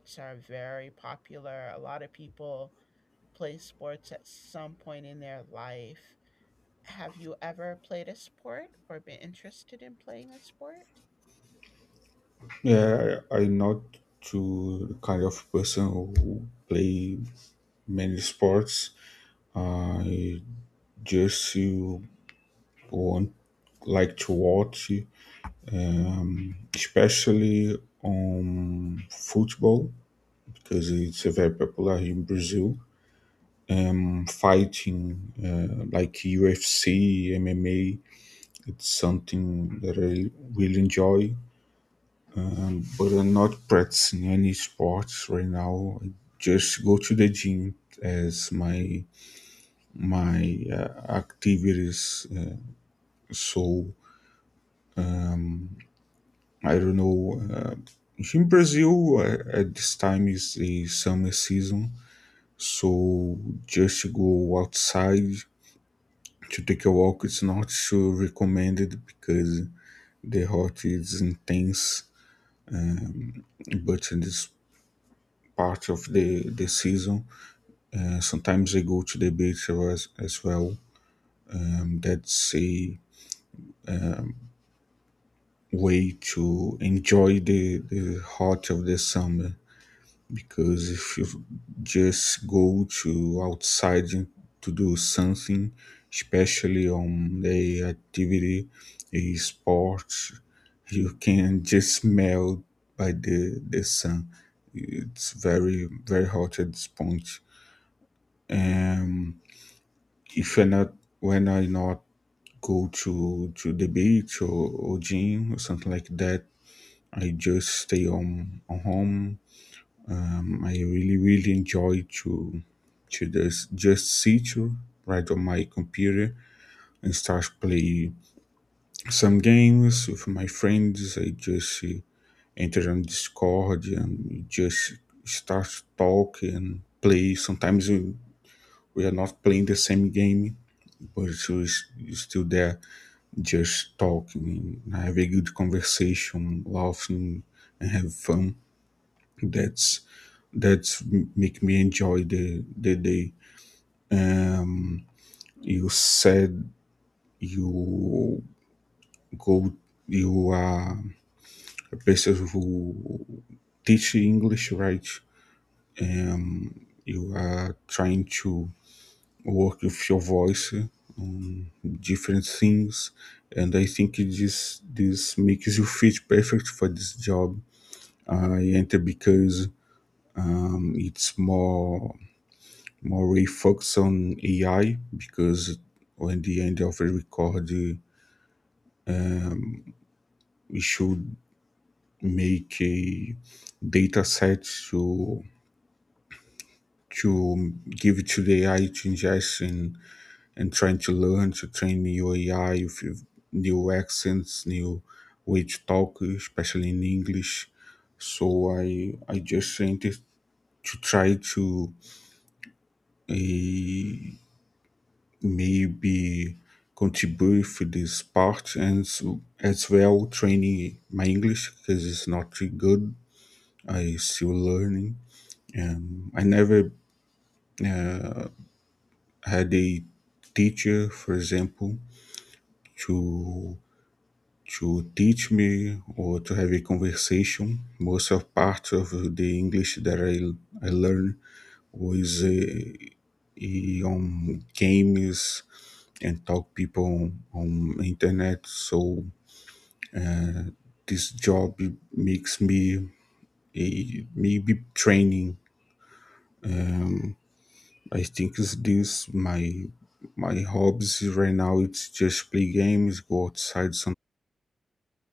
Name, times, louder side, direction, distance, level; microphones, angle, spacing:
voice 1, 0.0-2.7 3.3-6.1 6.8-10.8, left 1 dB, 20° left, 4.2 m, -43 dB
voice 2, 12.5-13.9 14.2-17.3 17.9-19.2 19.5-20.6 21.0-22.1 22.9-23.3 23.8-25.4 25.7-29.9 30.7-32.8 33.7-38.4 38.7-41.4 42.3-46.1 46.4-49.5 49.9-52.7 53.3-53.9 55.0-55.7 56.6-57.8 58.2-62.0 62.6-65.4 66.4-69.0 69.3-69.8 70.2-72.0 72.7-74.5 75.6-77.5 77.9-80.8 81.5-83.0 83.6-84.4 85.7-89.5 90.3-94.3 94.6-100.4 100.9-102.6 103.0-104.4 104.7-107.4 108.5-109.7 110.3-110.9 111.2-112.0 112.6-116.4 116.8-119.4 119.7-119.8 120.1-122.6 123.1-126.4 127.0-128.2 129.0-132.0 132.6-135.0 135.3-138.2 139.0-140.6 141.2-143.1 143.3-147.4 147.8-148.5 149.4-153.3 154.1-155.0 155.6-156.7 157.4-158.5 159.5-159.8 160.1-161.1 161.4-163.4 163.9-165.2 166.0-166.7 167.1-168.7 169.4-170.9 171.2-177.6 177.9-179.7 180.4-182.1 183.0-185.8 186.2-188.0 189.1-189.8 190.7-191.4 192.2-195.4 196.3-196.4 197.1-203.3 203.5-207.7 208.2-210.2 210.8-212.2 213.3-214.4 215.4-216.6 217.0-223.1 223.8-225.2 225.7-226.9 227.8-228.5 229.4-230.1 230.6-232.4 233.0-233.8 234.7-243.1 243.6-249.6 250.1-250.7 251.1-253.1 253.7-255.6 256.6-257.3 258.1-259.9 260.4-264.1, left 3 dB, 35° left, 0.4 m, -25 dB
cardioid pair, 70°, 0 cm